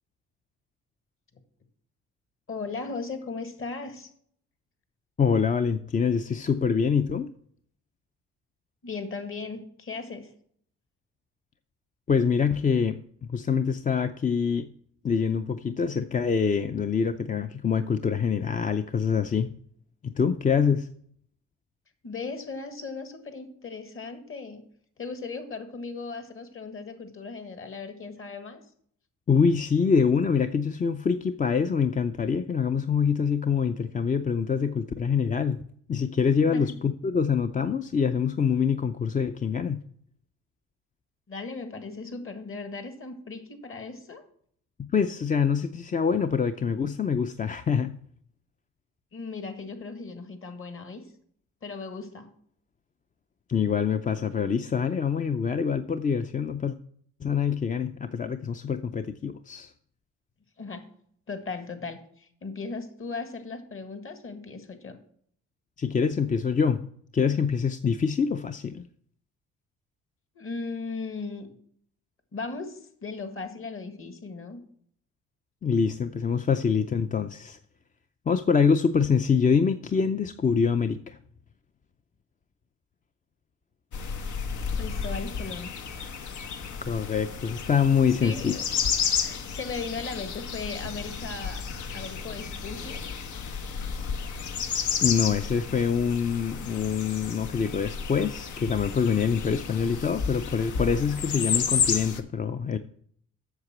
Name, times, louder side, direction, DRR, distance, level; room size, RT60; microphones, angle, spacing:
voice 1, 2.5-4.1 8.8-10.3 22.0-24.6 25.0-28.6 36.4-36.7 41.3-44.2 49.1-51.0 51.6-52.3 60.6-60.8 61.3-65.0 70.3-71.5 72.3-74.6 84.8-85.7 88.2-88.6 89.2-91.6 91.9-93.0, left 4 dB, 45° left, 8 dB, 1.7 m, -37 dB
voice 2, 5.2-7.3 12.1-13.0 13.3-14.7 15.0-19.5 20.0-20.9 29.3-35.6 35.9-39.8 44.8-48.0 53.5-56.8 57.2-59.7 65.8-66.9 67.1-68.9 75.6-77.6 78.3-81.2 86.8-88.5 95.0-102.8, left 6 dB, 25° left, 9 dB, 0.5 m, -25 dB
sound 1, 83.9-102.2, left 6 dB, 75° left, 1.1 m, -32 dB
8.0 x 6.6 x 6.0 m, 0.63 s
cardioid pair, 90°, 30 cm